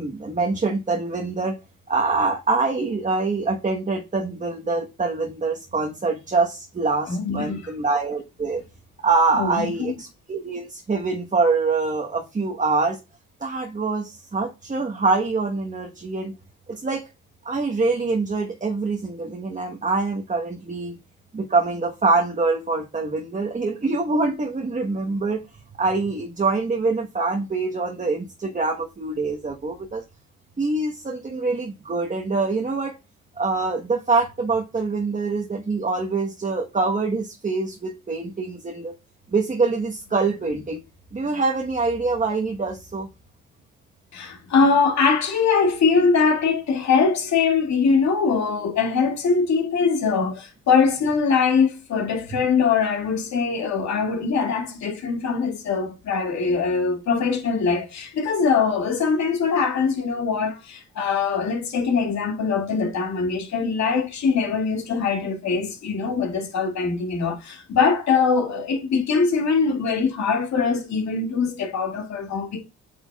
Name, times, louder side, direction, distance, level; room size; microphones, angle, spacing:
voice 1, 0.0-1.6 1.9-8.6 9.0-13.0 13.4-16.3 16.7-17.0 17.4-21.0 21.3-25.4 25.8-30.0 30.6-33.0 33.4-38.9 39.3-40.8 41.1-43.1, right 3 dB, 25° right, 1.2 m, -24 dB
voice 2, 7.1-7.7 9.4-9.9 44.1-72.6, left 5 dB, 65° left, 2.2 m, -22 dB
8.4 x 6.5 x 2.3 m
cardioid pair, 90°, 30 cm